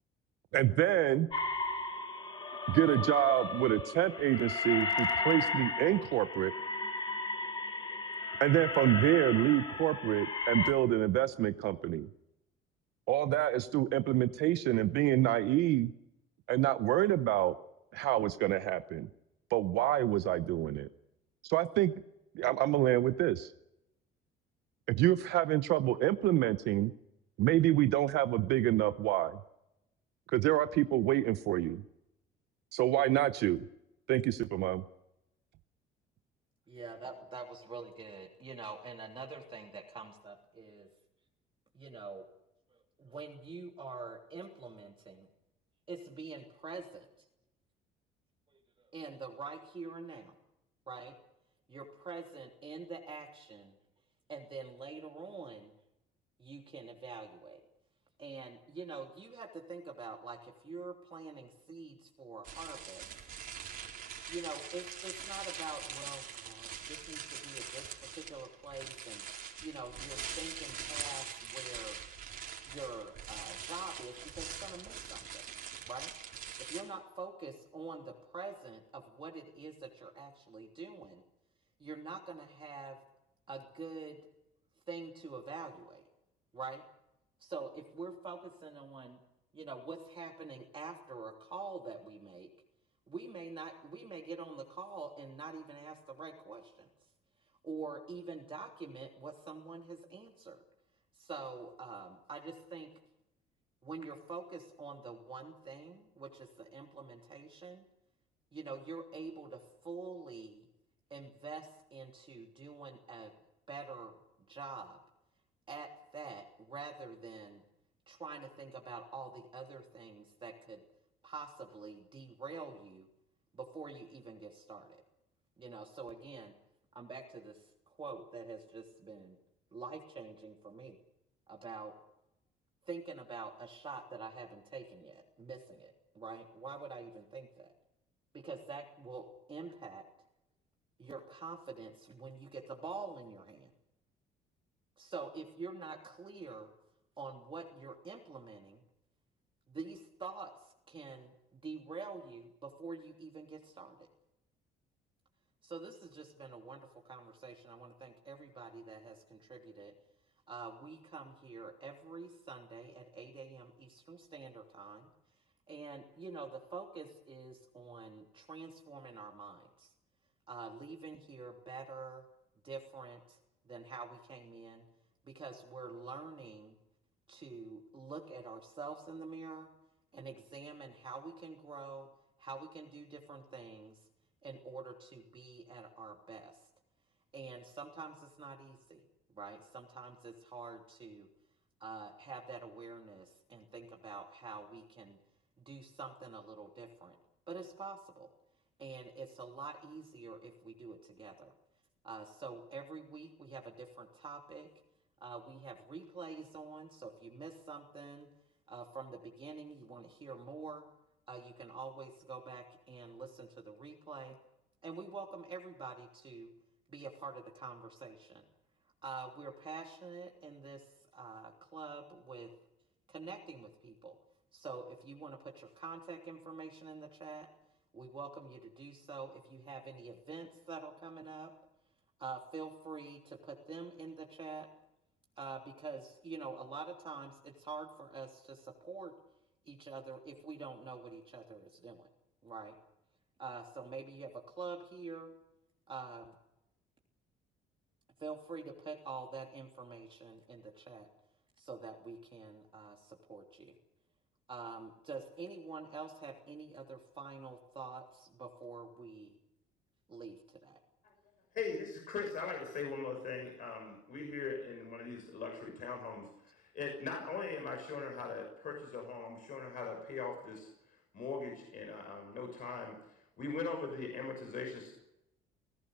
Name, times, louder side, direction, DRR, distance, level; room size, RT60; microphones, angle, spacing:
voice 1, 0.5-1.3 2.7-6.5 8.4-12.1 13.1-15.9 16.5-17.5 17.9-19.1 19.5-20.9 21.4-21.9 22.3-23.5 24.9-26.9 27.4-29.4 30.3-31.8 32.7-33.6 34.1-34.8, right 15 dB, 80° right, 12 dB, 0.8 m, -28 dB
sound 1, 1.3-10.7, left 3 dB, 25° left, 3.0 m, -35 dB
voice 2, 36.7-40.9 41.7-42.2 42.7-45.3 45.9-47.3 48.5-50.3 50.9-51.2 51.7-53.8 54.3-55.7 56.4-57.6 58.2-63.0 64.3-72.0 72.6-75.4 75.8-76.1 76.6-81.2 81.8-83.0 83.5-84.2 84.9-86.0 86.5-86.8 87.4-89.2 89.5-92.5 93.1-96.9 97.6-100.6 101.1-102.9 103.8-107.8 108.5-110.6 111.1-113.3 113.7-114.2 114.5-115.0 115.7-117.6 118.1-120.8 121.2-123.1 123.5-125.0 125.6-126.5 126.9-129.4 129.7-131.0 131.5-131.9 132.8-137.7 138.3-140.0 141.0-143.7 145.0-146.7 147.2-148.8 149.7-154.1 155.6-159.9 160.5-165.1 165.7-169.9 170.5-172.2 172.6-173.4 173.6-174.9 175.2-176.8 177.3-179.7 180.1-182.1 182.4-184.0 184.4-186.7 187.3-189.0 189.3-191.3 191.8-195.2 195.6-197.2 197.5-198.3 198.8-201.5 202.0-204.7 205.2-208.3 208.7-210.9 211.3-214.4 214.8-216.5 216.9-218.4 219.0-222.5 223.1-224.2 224.5-227.5 227.9-231.5 232.2-234.7 235.4-239.1 239.7-242.1 242.4-242.7 243.4-245.3 245.9-246.3 248.2-251.1 251.6-253.7 254.5-259.4 260.1-260.8, right 4 dB, 30° right, 1 dB, 3.2 m, -47 dB
sound 2, 62.4-76.8, right 9 dB, 60° right, 4.4 m, -44 dB
voice 3, 261.5-270.7 271.1-273.0 273.4-274.9, left 5 dB, 55° left, 3 dB, 6.4 m, -41 dB
30.0 x 17.0 x 6.7 m, 0.87 s
cardioid pair, 110°, 17 cm